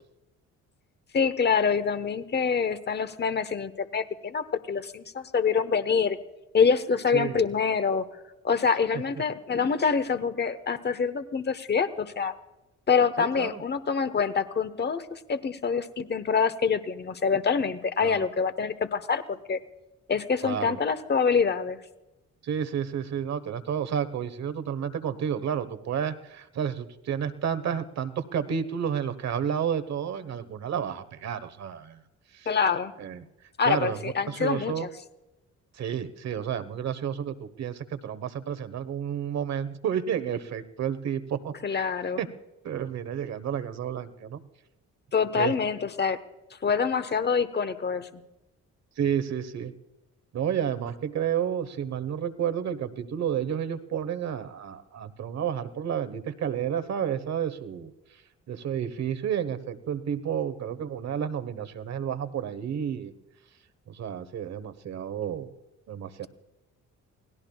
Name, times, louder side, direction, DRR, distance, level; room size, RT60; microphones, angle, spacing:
voice 1, 1.1-6.2 6.5-8.1 8.4-12.3 12.9-19.6 20.1-21.8 32.5-32.9 33.6-34.9 41.6-42.2 45.1-46.2 46.6-48.2, left 6 dB, 35° left, 11 dB, 1.1 m, -26 dB
voice 2, 13.2-13.6 18.0-18.2 20.4-20.8 22.4-32.0 32.3-32.5 33.0-33.2 33.6-34.9 35.7-41.9 42.2-42.3 42.6-44.4 45.3-45.5 49.0-49.7 50.3-57.9 58.5-63.1 63.9-65.5 65.9-66.3, right 8 dB, 60° right, 11 dB, 1.3 m, -31 dB
28.5 x 17.5 x 2.3 m, 1.0 s
cardioid pair, 90°, 30 cm